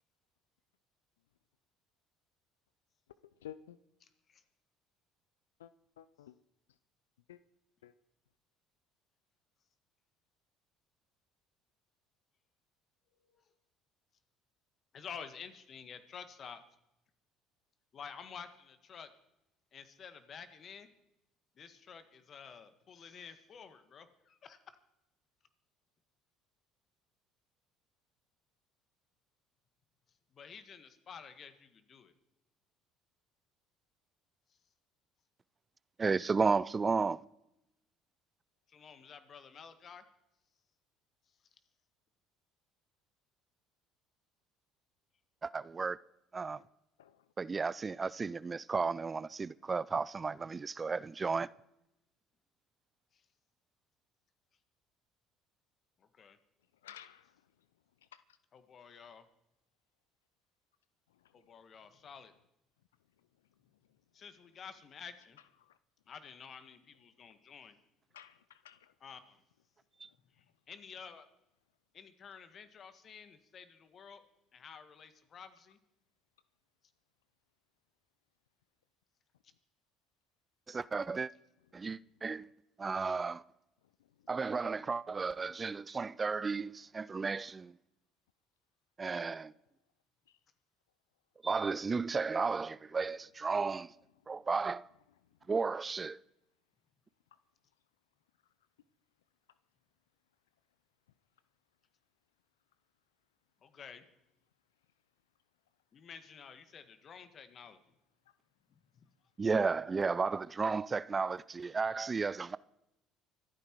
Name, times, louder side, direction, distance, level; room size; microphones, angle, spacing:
voice 1, 3.4-3.8 5.6-5.7 6.0-6.4 7.3-7.4 7.8-7.9 46.6-46.7 47.0-47.2 56.8-57.3 58.1-58.2 68.1-68.9, left 11 dB, 85° left, 0.4 m, -51 dB
voice 2, 4.0-4.4 13.2-13.3 14.9-16.6 17.9-19.1 19.7-20.9 21.6-24.8 30.3-32.1 38.7-40.0 53.1-53.2 56.0-56.4 58.5-59.2 61.3-62.3 64.1-65.4 66.1-67.8 69.0-69.4 70.4-71.3 71.9-74.2 74.5-75.8 103.6-104.0 105.9-107.8 109.0-109.1, left 6 dB, 45° left, 1.7 m, -51 dB
voice 3, 36.0-37.2 45.4-46.0 46.3-46.6 47.4-51.5 80.7-81.3 81.7-82.5 82.8-83.4 84.3-87.7 89.0-89.5 91.4-93.9 94.3-94.9 95.5-96.2 109.4-112.6, right 4 dB, 30° right, 0.4 m, -33 dB
25.0 x 9.5 x 4.6 m
hypercardioid pair, 60°, 0 cm